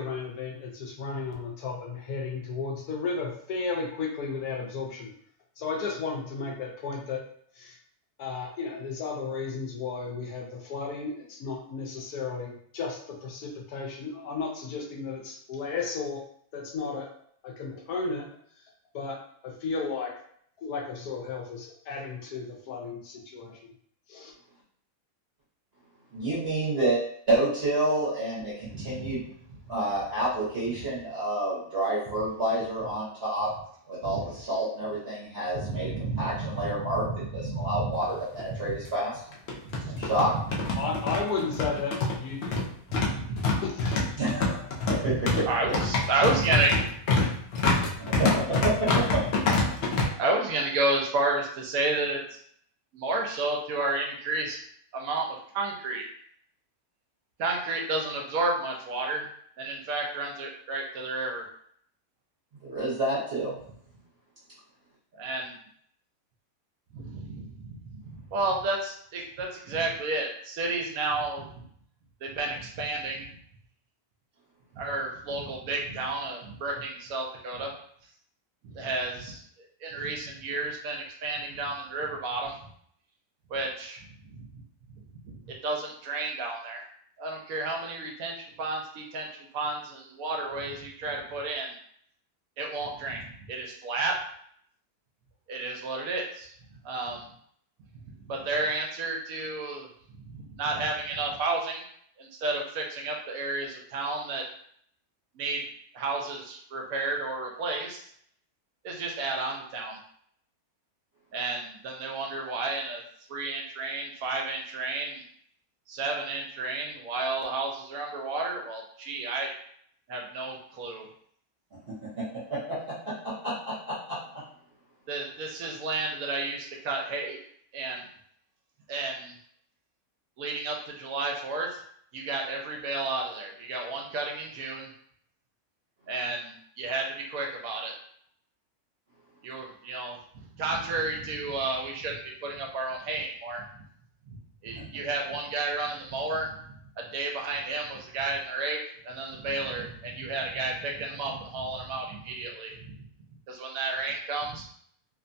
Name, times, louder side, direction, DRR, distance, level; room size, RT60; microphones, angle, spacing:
voice 1, 0.0-5.1 5.6-7.2 7.6-7.7 8.2-16.2 16.5-17.1 17.4-18.3 18.9-19.2 19.4-20.1 20.6-23.7 24.1-24.3 40.8-42.6 43.6-44.0, left 4 dB, 80° left, -1 dB, 1.2 m, -34 dB
voice 2, 26.1-27.0 27.3-29.2 29.7-33.5 33.9-37.0 37.3-39.2 39.9-40.3 44.2-44.6 44.9-45.4 48.0-48.3 48.6-48.7 49.1-49.2 62.6-63.5 122.2-122.8 123.0-124.2, right 1 dB, 45° right, -8 dB, 1.0 m, -29 dB
voice 3, 28.7-29.1 34.0-34.2 35.5-38.0 38.5-38.8 39.6-41.0 43.0-43.4 45.0-46.7 50.2-52.2 52.9-54.6 54.9-56.0 57.4-59.3 59.6-61.4 65.2-65.4 66.9-71.5 72.2-73.3 74.8-77.7 78.6-79.4 79.8-82.6 83.5-84.0 84.3-84.5 85.5-86.9 87.2-89.3 89.5-91.7 92.6-94.1 95.5-96.5 96.8-97.3 98.2-99.9 100.1-101.8 102.2-104.4 105.3-105.6 105.9-108.0 108.8-110.0 111.3-113.0 113.3-115.2 115.9-119.5 120.1-121.1 125.1-127.4 127.7-128.1 128.9-129.3 130.4-131.8 132.1-134.9 136.1-137.9 139.4-140.2 140.6-143.8 144.3-148.8 149.0-153.0 153.5-154.7, right 3 dB, 75° right, 1 dB, 1.0 m, -31 dB
sound 1, 38.0-38.1 38.4-38.5 39.3-50.1, left 3 dB, 65° left, 0.6 m, -26 dB
3.0 x 2.1 x 2.6 m, 0.63 s
omnidirectional pair, 1.6 m